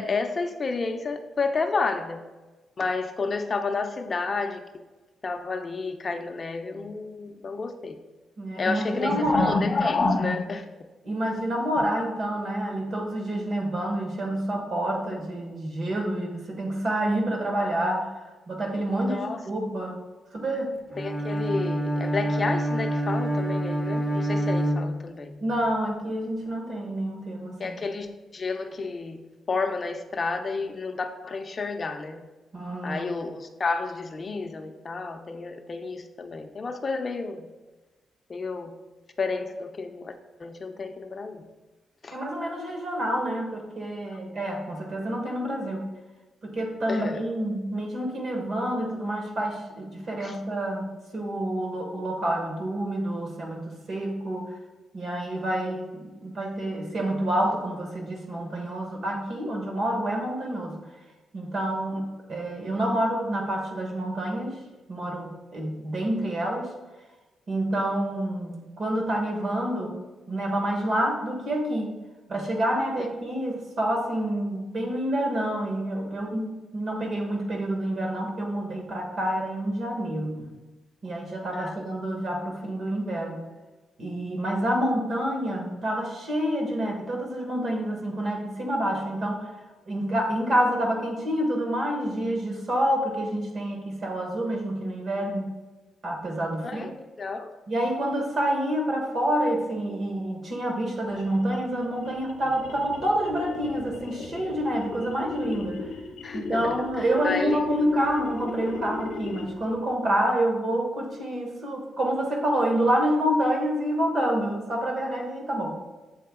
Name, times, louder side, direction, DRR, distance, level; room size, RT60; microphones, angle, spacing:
voice 1, 0.0-2.2 2.8-4.6 5.2-8.0 8.6-10.7 19.0-19.4 21.0-25.3 27.6-29.2 29.5-32.2 32.8-37.5 38.3-38.7 39.2-40.1 40.4-41.4 42.0-42.2 46.9-47.3 50.2-50.4 55.7-55.8 81.5-81.8 96.6-96.9 97.2-97.5 106.2-107.7 107.9-108.1, left 3 dB, 30° left, 5 dB, 0.5 m, -30 dB
voice 2, 8.4-9.5 11.0-18.1 18.5-20.0 20.3-20.8 25.4-27.8 32.5-33.0 42.1-45.9 46.4-54.5 54.9-60.8 61.3-64.6 64.9-66.7 67.5-70.0 70.3-72.0 72.3-80.5 81.0-83.4 84.0-89.5 89.9-95.5 96.0-97.0 97.7-105.9 106.3-115.7, right 1 dB, 45° right, 1 dB, 1.3 m, -28 dB
Bowed string instrument, 20.9-25.5, right 1 dB, 10° right, 0.7 m, -27 dB
sound 1, 101.0-109.7, left 4 dB, 75° left, 0.6 m, -38 dB
7.7 x 3.7 x 3.7 m, 1.2 s
cardioid pair, 135°, 0 cm